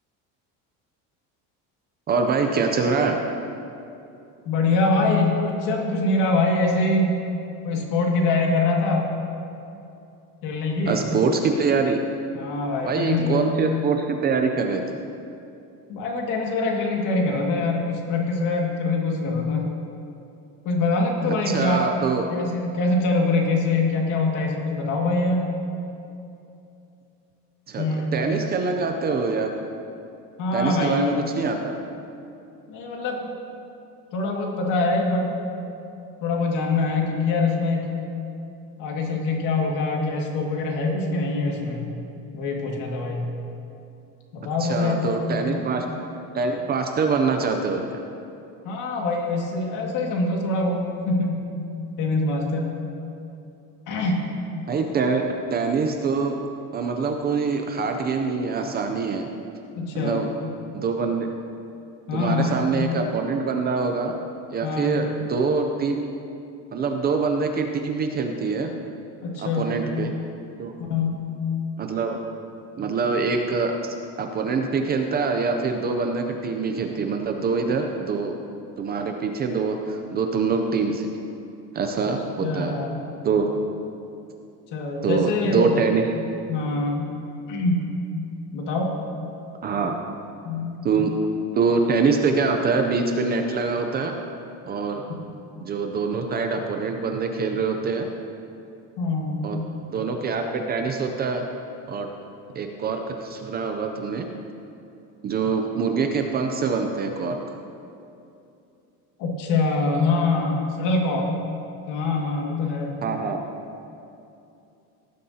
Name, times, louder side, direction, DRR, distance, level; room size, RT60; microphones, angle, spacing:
voice 1, 2.1-3.2 10.9-12.0 12.8-14.8 21.5-22.2 27.7-27.8 28.1-29.5 30.5-31.8 44.6-45.8 46.3-48.0 54.7-55.2 55.5-56.4 56.7-59.3 59.9-60.3 60.7-61.3 62.1-64.2 64.5-66.0 66.7-68.8 69.4-70.1 70.6-70.8 71.8-72.2 72.8-78.4 78.8-81.1 81.7-82.8 83.2-83.5 85.0-86.2 89.6-90.0 90.8-91.1 91.6-94.2 94.7-95.0 95.6-98.1 99.4-99.6 99.9-101.4 101.9-102.1 102.5-104.3 105.2-107.4 113.0-113.4, right 4 dB, 25° right, 4 dB, 0.5 m, -24 dB
voice 2, 4.5-7.2 7.6-9.1 10.4-11.0 12.3-13.5 15.9-19.6 20.6-21.9 22.3-25.5 27.8-28.1 30.4-31.1 32.7-33.3 34.1-35.4 36.2-37.9 38.8-41.9 42.3-43.3 44.3-45.6 48.6-51.5 52.0-52.7 53.9-54.3 59.7-60.2 62.1-62.6 64.6-65.1 69.2-69.8 70.8-71.2 82.4-83.1 84.7-85.8 86.5-87.0 87.5-87.9 88.5-89.0 90.4-90.8 99.0-99.5 109.2-111.3 111.9-112.9, left 3 dB, 55° left, 0 dB, 2.1 m, -24 dB
18.0 x 11.0 x 2.8 m, 2.7 s
cardioid pair, 175°, 37 cm